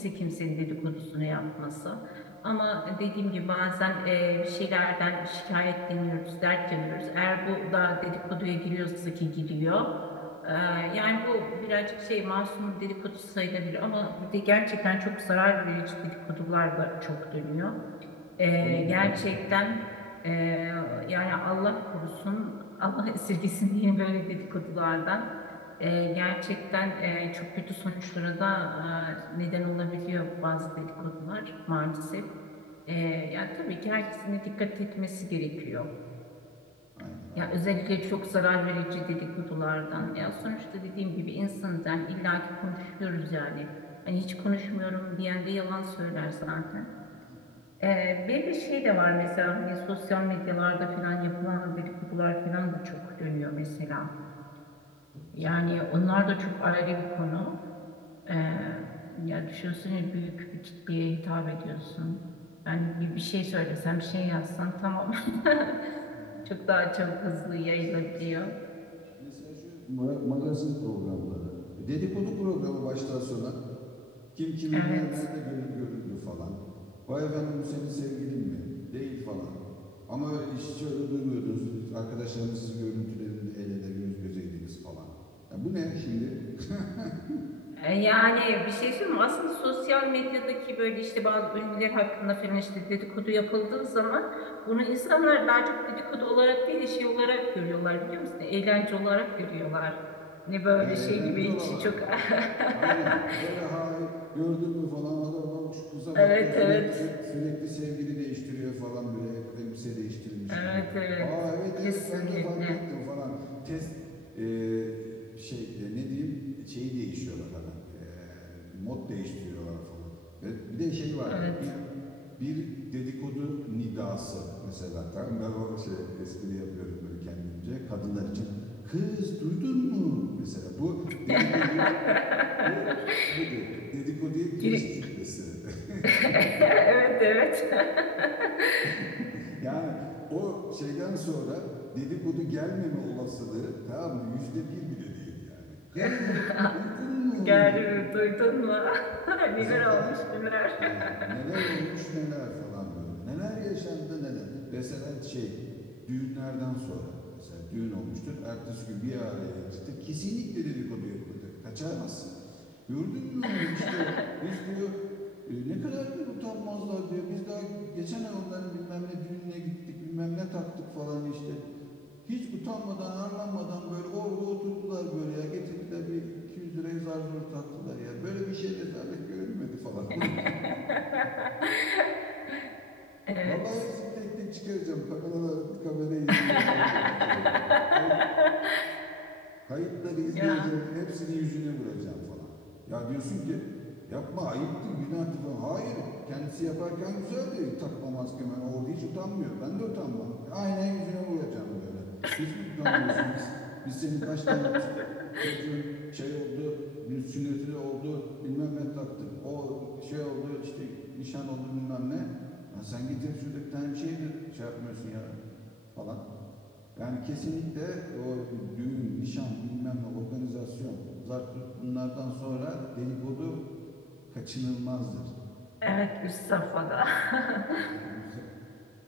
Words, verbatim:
kimsenin dedikodusunu yapması. Ama dediğim gibi bazen e, bir şeylerden şikayetleniyoruz, dertleniyoruz. Eğer bu da dedikoduya giriyorsa ki giriyor. E, yani bu birazcık şey masum dedikodusu sayılabilir ama bir de gerçekten çok zarar verici dedikodular da çok dönüyor. E, gerçekten e, yani Allah korusun, Allah esirgesin diye böyle dedikodulardan. E, gerçekten e, çok kötü sonuçlara da e, neden olabiliyor bazı dedikodular maalesef. E, yani tabii ki herkesin dikkat etmesi gerekiyor. Ya özellikle çok zarar verici dedikodulardan. Ya sonuçta dediğim gibi insandan illaki konuşuyoruz yani. Hani hiç konuşmuyorum diyen de yalan söyler zaten. Ee, bir şey de var mesela hani sosyal medyalarda falan yapılan dedikodular falan da çok dönüyor mesela. Yani onlar da çok ayrı bir konu. Ee, ya düşünsene büyük bir kitleye hitap ediyorsun. Yani bir, bir şey söylesem, bir şey yazsan tamam. Çok daha çok hızlı yayılabiliyor. Mesela şu magazin programları, dedikodu programı baştan sona kim kimin evet. nerede görüp görüldü falan. Vay efendim senin sevgilin mi? Değil falan. Ama hiç öyle duymuyordunuz. Arkadaşlarınız sizi görüntülerinde el ele göz gözeydiniz falan. Ya bu ne şimdi? Yani bir şey söyleyeyim mi? Aslında sosyal medyadaki böyle işte bazı ünlüler hakkında falan işte dedikodu yapıldığı zaman bunu insanlar daha çok dedikodu olarak değil de şey olarak görüyorlar biliyor musun? Eğlence olarak görüyorlar. Ne böyle ee, şey gibi hiç çok... Aynen. Böyle hayır gördün mü falan adam şu kıza bakıyor. Evet, sürekli, evet. Sürekli sevgili değiştiriyor falan böyle elbise değiştirmiş. Evet evet. Aa evet kesinlikle. Ben de fark ettim falan. Test e, şey ne diyeyim şeyi değişiyorlar falan. E, mod değiştiriyorlar falan. Evet, bir de şey var. Evet. Bir, bir dedikodu nidası mesela. Ben o şey espri yapıyorum böyle kendimce kadınlar için. Kız duydun mu? Mesela bu dedikodu, bu dedikoduya giriş kitlesi. Evet, evet. Yani o şeyden sonra dedikodu gelmeme olasılığı tamam mı? Yüzde bir bile değil yani. Duydun mu? Geldi, duydun mu? Neler olmuş neler? Yani, neler olmuş neler falan böyle. Neler yaşandı neler. Mesela şey, düğünlerden sonra. Mesela düğün olmuştur, ertesi gün bir araya çıktı, kesinlikle dedikodu yapılacak, kaçamazsın. Gördün mü işte, biz diyor, e, ne kadar bir utanmazlar diyor, biz daha geçen ay onların bilmem ne düğününe gittik, bilmem ne taktık falan işte. Hiç utanmadan, arlanmadan böyle orada oturdular böyle ya, getirdiler bir iki yüz lirayı zar zor taktılar ya, böyle bir şey rezalet görülmedi falan. Evet. Vallahi hepsini tek tek çıkaracağım. Kameralar, kamerayı izleyeceğim. Kayıtları izleyeceğim. Ya. Hepsini yüzüne vuracağım falan. Ya diyorsun ki yapma ayıptı, günahtı falan. Hayır. Kendisi yaparken güzeldi. Takma maske ben. Orada hiç utanmıyor. Ben de utanmam. Aynen yüzüne vuracağım böyle. Hiç mi utanmıyorsun? Biz, biz senin kaç tane çocuğun şey oldu, bir sünneti oldu, bilmem ne taktık. O şey oldu, işte nişan oldu bilmem ne. Ya sen gidip şurada bir tane bir şey de şey yapmıyorsun ya falan. Yani kesinlikle o düğün, nişan, bilmem ne, organizasyon, zaten bunlardan sonra dedikodu kaçınılmazdır. Evet, üst safhada.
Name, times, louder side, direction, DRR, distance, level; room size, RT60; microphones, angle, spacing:
voice 1, 0.0-2.1 2.4-9.9 10.4-17.8 18.4-19.8 20.2-25.3 25.8-32.3 32.9-35.9 37.4-43.7 44.1-46.9 47.8-54.1 55.3-57.6 58.3-58.9 59.1-60.4 60.9-62.2 62.7-65.9 66.5-68.6 74.7-75.0 87.8-100.0 100.5-103.6 106.1-106.9 110.5-111.3 111.8-112.8 121.3-121.6 131.3-133.5 134.6-134.8 136.0-139.1 146.0-146.7 147.3-151.8 163.4-164.6 180.2-182.2 182.5-182.7 183.3-183.6 186.3-189.0 190.2-190.7 202.2-202.4 202.8-203.3 204.5-205.1 205.3-205.6 225.8-228.0, left 3 dB, 75° left, 5 dB, 0.8 m, -28 dB
voice 2, 17.8-19.2 37.0-37.5 47.3-47.6 55.1-55.3 66.1-66.5 67.6-68.5 69.1-73.5 74.4-76.6 77.1-79.6 80.1-85.1 85.5-87.4 100.8-101.9 102.8-104.1 104.3-110.8 111.2-113.9 114.3-120.1 120.4-121.7 122.4-122.7 122.9-128.5 128.8-131.9 132.6-132.9 133.3-136.0 138.8-138.9 139.2-141.7 141.9-147.8 149.6-150.1 150.8-155.5 156.1-164.1 164.4-164.9 165.5-171.6 172.3-180.8 183.4-187.5 187.9-188.1 189.7-192.5 192.9-193.6 194.1-202.1 202.4-203.4 203.8-204.7 205.4-205.9 206.1-206.8 207.0-212.3 212.7-215.4 216.0-216.2 217.0-223.6 224.3-225.3 228.0-228.4, left 1 dB, 10° right, -4 dB, 1.7 m, -35 dB
29.0 x 9.9 x 2.3 m, 2.9 s
head